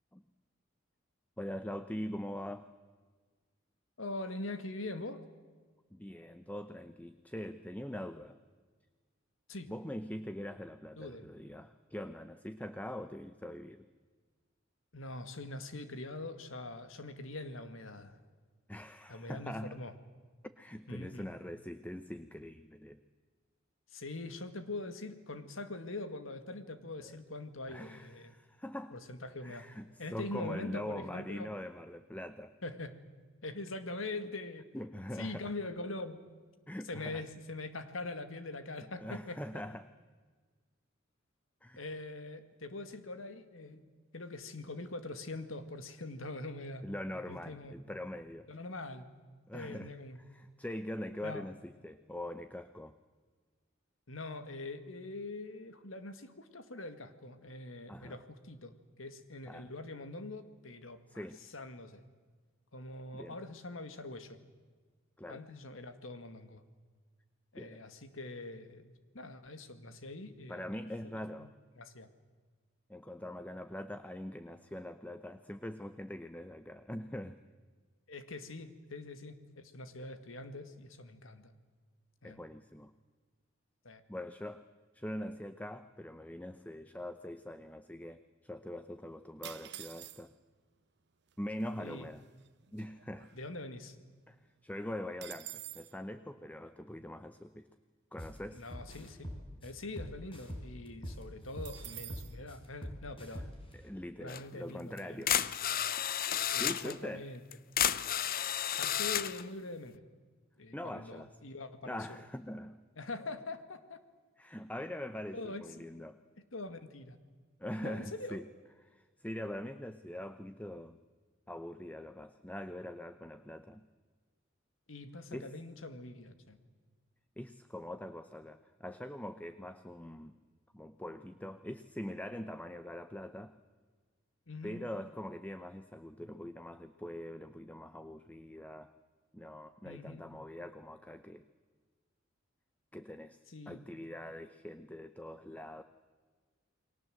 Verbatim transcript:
Hola, Slauti, ¿cómo va? Hola Iñaki, bien, ¿vos? Bien, todo tranqui. Che, tenía una duda. Vos Sí, me dijiste que eras de La Plata el otro dude. día. ¿Qué onda? ¿Naciste acá o te viniste a vivir? No, soy nacido y criado, ya, yo me crié en la humedad. La humedad me formó. Tenés una Ujú. resistencia increíble. Sí, yo te puedo decir, con, saco el dedo por la ventana y te puedo decir cuánto hay de porcentaje de humedad. En este Sos mismo como el momento, por lobo marino ejemplo, de Mar del Plata. exactamente, sí, cambio de color. Se me, des- se me descascara la piel de la cara. Eh, te puedo decir que ahora hay, eh, creo que cinco mil cuatrocientos por ciento de humedad Lo en este normal, el momento. promedio. Lo normal. Sí, sí, como- Che, ¿y qué onda? ¿En qué barrio No, naciste? ¿O en el casco? no, eh, eh, la- nací justo afuera del casco, eh, pero Ajá. justito, que es en el Ah, barrio Mondongo, pero sí, pasándose. Como ahora se bien, llama Villargüello, antes se claro. llam- era todo Mondongo. Eh, Bien. Así que, nada, eso, nací ahí, Para mí eh, es fui, raro nací. encontrarme acá en La Plata, alguien que nació en La Plata. Siempre somos gente que no es de acá. Es que sí, sí, sí, sí. Es una ciudad de estudiantes y eso me encanta. Es Eh, buenísimo. eh. Bueno, yo, yo no nací acá, pero me vine hace ya seis años, así que ya estoy bastante acostumbrado a la ciudad esta. Menos a la humedad. ¿Y de dónde venís? Yo vengo de Bahía Blanca. No es tan lejos, pero estoy un poquito más al sur, ¿viste? ¿Conoces? No, sí, sí. Eh, sí, es re lindo. Y sobre todo, menos humedad. Eh, no, pero Eh, Literal, realmente es lo lindo. contrario. Eh, ¿Viste? exactamente. Pasé muy brevemente eh, No cuando vayas. iba para el sur. Ah, a mí no me parece Todo muy es, lindo. es todo mentira. ¿En serio? Sí. Sí, mira, para mí es la ciudad un poquito aburrida, capaz. Nada que ver acá con La Plata. Y pasa que acá hay Es, mucha movida, che. es como otra cosa acá. Allá como que es más un, como un pueblito. Es similar en tamaño acá a La Plata, pero es Ujú, como que tiene más esa cultura un poquito más de pueblo, un poquito más aburrida. No, no hay tanta ujú. movida como acá que, que tenés Sí. actividades, gente de todos lados.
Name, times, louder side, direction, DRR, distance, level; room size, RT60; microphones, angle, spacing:
voice 1, 1.4-2.7 5.9-8.4 9.7-13.8 18.7-19.8 20.6-23.0 27.0-27.1 27.7-28.9 29.4-32.5 34.7-35.5 36.7-37.2 39.0-39.9 41.6-41.9 46.8-48.5 49.5-49.9 50.3-52.9 57.9-58.2 59.5-59.7 61.1-61.4 63.1-63.4 65.2-65.4 67.5-67.8 70.5-71.5 72.9-77.4 82.2-82.9 84.1-84.6 84.9-90.3 91.4-92.2 92.7-93.3 94.3-97.7 98.1-98.6 103.7-105.3 106.5-107.3 110.7-111.3 111.9-112.8 114.4-116.2 117.6-118.5 118.9-121.0 121.5-123.9 125.3-125.5 127.4-130.4 130.7-133.5 134.6-138.9 139.3-141.4 142.9-145.8, left 1 dB, 10° left, 11 dB, 0.7 m, -43 dB
voice 2, 4.0-5.2 9.5-9.7 10.9-11.3 14.9-18.2 19.1-19.9 20.9-21.3 23.9-28.4 28.9-29.7 30.0-31.5 32.6-33.0 33.4-34.7 35.1-36.2 36.9-39.6 41.8-43.9 44.1-46.9 47.3-47.8 48.5-49.1 49.5-50.2 51.2-51.5 54.1-61.3 61.5-62.0 62.7-64.4 65.3-66.6 67.5-71.5 71.8-72.1 78.1-81.5 82.2-82.4 83.8-84.0 91.8-92.1 93.3-94.0 98.5-99.3 99.6-103.5 104.2-105.3 106.5-107.4 108.8-110.0 110.6-112.2 113.0-114.0 115.3-115.8 116.5-117.2 117.8-118.4 119.4-119.5 124.9-126.6 134.5-134.8 139.8-140.2 143.5-143.8, left 2 dB, 80° left, 9 dB, 2.1 m, -43 dB
sound 1, 89.4-90.5 91.3-91.4 91.6-91.9 92.4-93.8 94.2-94.3 94.6-96.0 101.6-102.4, right 14 dB, 60° right, 0.9 m, -48 dB
sound 2, 98.2-98.4 98.7-101.2 101.6-103.7, equal, 30° left, 4.7 m, -43 dB
sound 3, 104.3-104.4 105.0-105.1 105.3-107.0 107.5-109.4, left 10 dB, 45° left, 0.8 m, -32 dB
29.5 x 22.0 x 7.8 m, 1.5 s
head